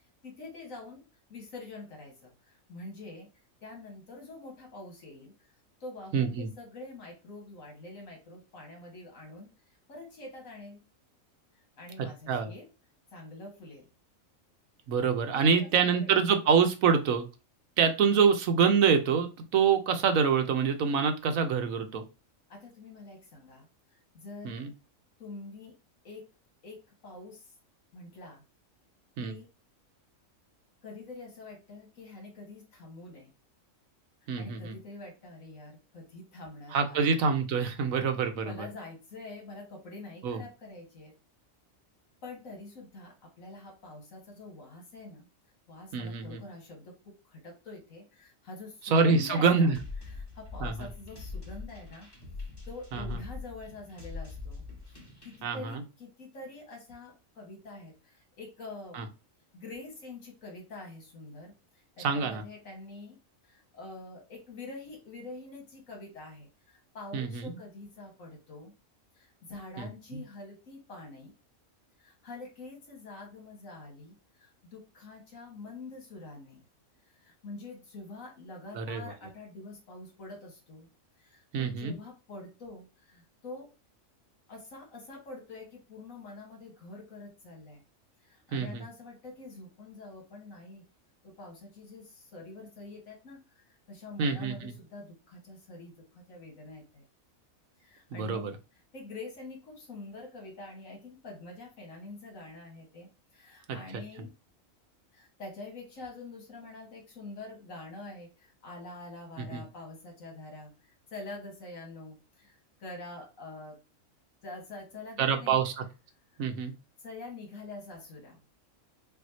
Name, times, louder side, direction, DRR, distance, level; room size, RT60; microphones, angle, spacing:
voice 1, 0.2-3.3 3.6-5.6 5.8-9.5 9.9-10.8 11.8-12.7 13.1-13.9 15.3-16.1 22.5-24.6 25.2-25.8 26.0-26.3 26.6-27.6 27.9-28.4 29.2-29.5 30.8-33.3 34.4-37.1 38.4-41.1 42.2-45.3 45.7-49.7 50.0-52.1 52.7-54.6 54.9-59.0 59.5-63.2 63.4-68.8 69.1-71.3 72.0-76.6 77.0-80.9 81.2-83.7 84.5-87.8 88.2-90.9 91.2-97.0 97.8-98.5 98.9-104.3 105.1-113.8 114.4-115.6 117.0-118.4, left 2 dB, 75° left, 0 dB, 2.0 m, -46 dB
voice 2, 6.1-6.5 12.3-12.5 14.9-17.3 17.8-22.0 24.4-24.7 29.2-29.3 34.3-34.8 36.7-38.7 40.2-40.4 45.9-46.4 48.9-49.8 50.6-50.9 52.9-53.2 55.4-55.8 58.9-59.0 62.0-62.4 67.1-67.6 69.8-70.2 78.7-79.0 81.5-81.9 88.5-88.8 94.2-94.7 98.1-98.5 103.7-103.8 109.4-109.6 115.2-115.8 116.4-116.7, right 6 dB, 85° right, 7 dB, 1.2 m, -26 dB
sound 1, 49.7-55.4, left 4 dB, 15° left, 1.7 m, -42 dB
5.6 x 2.7 x 2.8 m, 0.30 s
omnidirectional pair, 1.4 m